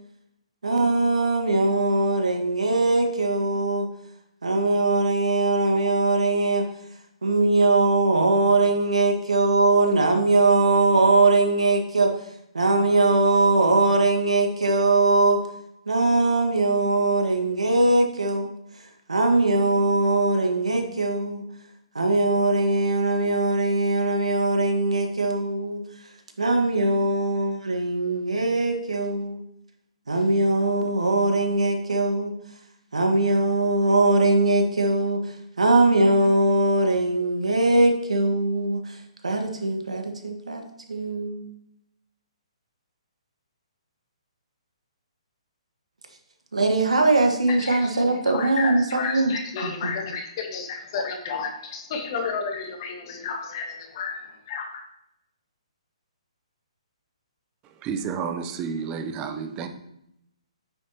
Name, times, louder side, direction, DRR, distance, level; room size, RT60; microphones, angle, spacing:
voice 1, 0.6-3.9 4.4-6.6 7.2-12.1 12.5-15.4 15.9-18.5 19.1-21.4 21.9-25.8 26.4-29.4 30.1-32.3 32.9-35.2 35.6-39.0 39.2-40.6 40.9-41.5 46.5-49.3 49.6-49.9, right 2 dB, 80° right, 4 dB, 1.6 m, -21 dB
voice 2, 48.3-54.2 54.5-54.8, left 5 dB, 45° left, 3 dB, 1.6 m, -31 dB
voice 3, 57.8-59.7, right 6 dB, 25° right, 7 dB, 0.8 m, -30 dB
8.8 x 6.3 x 3.0 m, 0.79 s
figure-of-eight pair, 135°, 3 cm